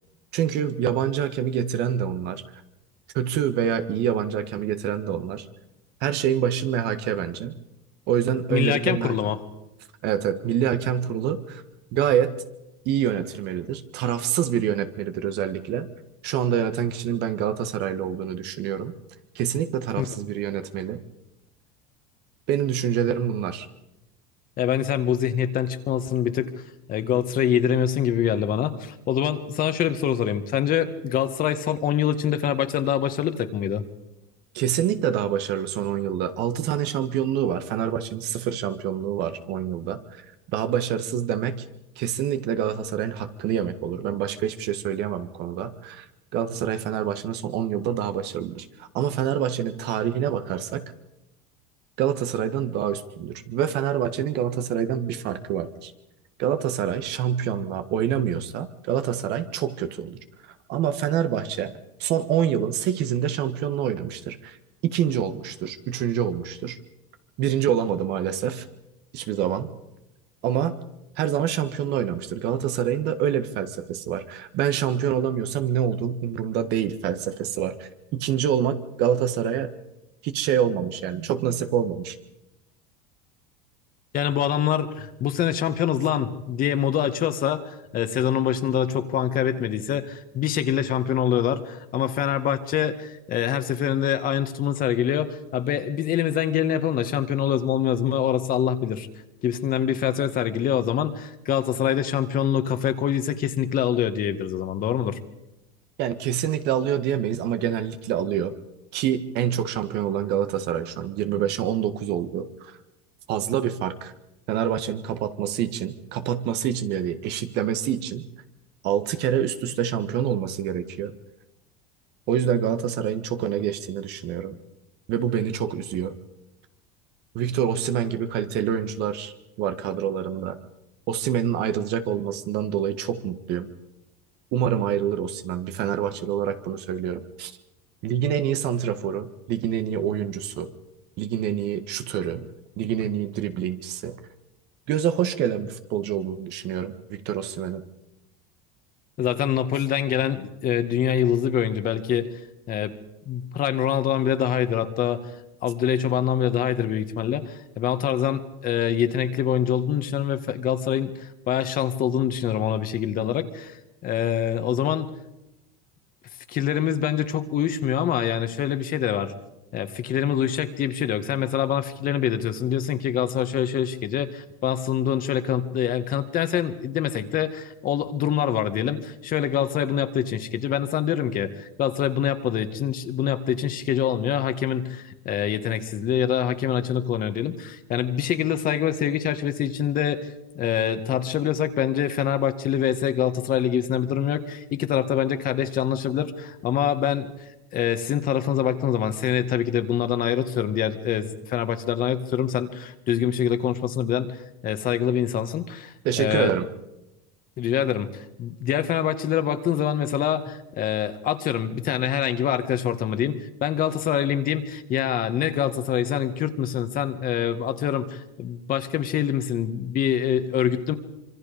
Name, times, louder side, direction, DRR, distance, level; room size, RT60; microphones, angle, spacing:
voice 1, 0.3-2.4 3.1-5.5 6.0-7.6 8.1-9.1 10.0-11.6 11.9-12.3 12.8-15.9 16.2-18.9 19.3-21.0 22.5-23.7 34.5-40.2 40.5-41.6 42.0-46.0 46.3-50.9 52.0-55.9 56.4-60.2 60.7-61.7 62.0-64.6 64.8-66.8 67.4-68.6 69.1-69.7 70.4-70.8 71.2-79.7 80.2-82.1 106.0-108.6 108.9-112.8 113.3-114.1 114.5-118.3 118.8-121.1 122.3-124.6 125.1-126.2 127.3-129.3 129.6-130.6 131.1-133.7 134.5-137.5 138.0-140.7 141.2-142.5 142.8-144.2 144.9-147.9 206.0-206.7, right 9 dB, 60° right, 9 dB, 1.7 m, -26 dB
voice 2, 8.5-9.4 20.0-20.1 24.6-26.5 26.9-33.8 84.1-99.1 99.4-105.2 149.2-152.3 152.7-152.9 153.3-155.2 155.6-163.8 164.0-165.1 166.5-169.3 169.7-190.3 190.6-197.3 197.7-206.5 207.6-220.9, left 10 dB, 50° left, 9 dB, 1.9 m, -25 dB
26.0 x 23.5 x 5.2 m, 0.94 s
supercardioid pair, 100°, 19 cm